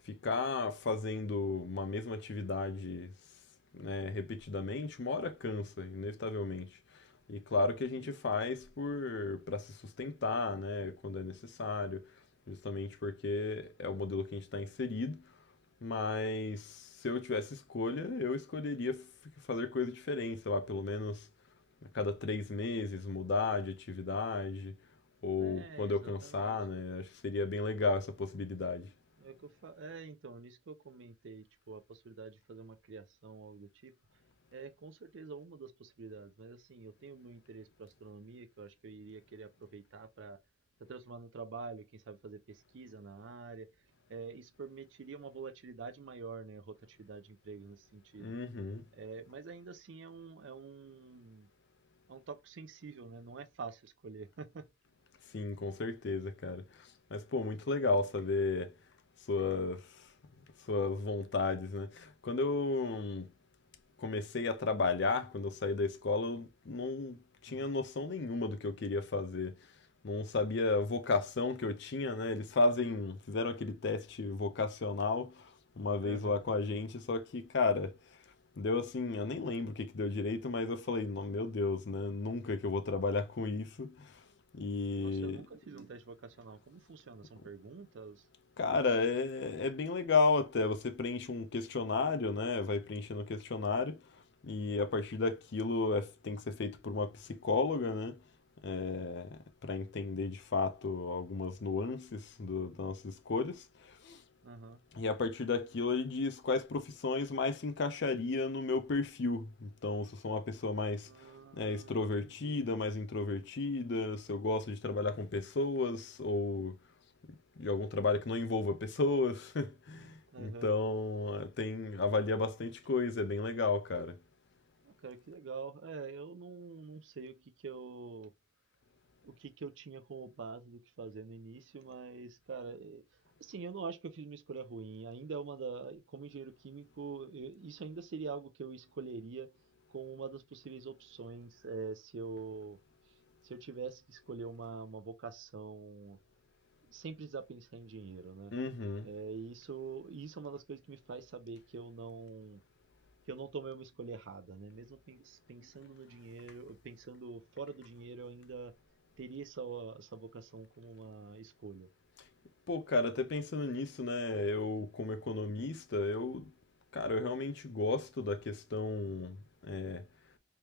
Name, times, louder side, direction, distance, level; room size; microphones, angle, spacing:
voice 1, 0.1-3.1 3.7-6.7 7.3-12.0 12.5-15.2 15.8-19.1 19.5-21.2 21.9-24.7 25.2-28.9 48.2-48.8 55.3-56.6 57.1-58.7 59.3-59.9 60.7-63.3 64.0-67.2 67.4-69.6 70.0-75.5 75.8-77.9 78.6-84.2 84.5-85.5 88.6-94.0 94.4-98.2 98.6-104.2 104.9-111.1 111.5-116.8 117.6-124.2 148.5-149.1 162.7-166.5 166.9-169.4 169.6-170.1, left 3 dB, 60° left, 0.5 m, -34 dB
voice 2, 25.3-26.6 29.2-33.9 34.5-40.4 40.8-43.7 44.1-48.3 48.9-51.5 52.1-54.7 67.5-67.7 76.0-76.4 85.0-88.3 104.4-104.8 111.0-112.6 120.3-120.7 124.8-128.3 129.2-133.0 133.4-139.5 139.9-142.8 143.4-146.2 146.8-148.5 149.0-152.6 153.3-158.7 159.2-161.9, right 4 dB, 65° right, 0.5 m, -46 dB
3.4 x 3.1 x 2.9 m
head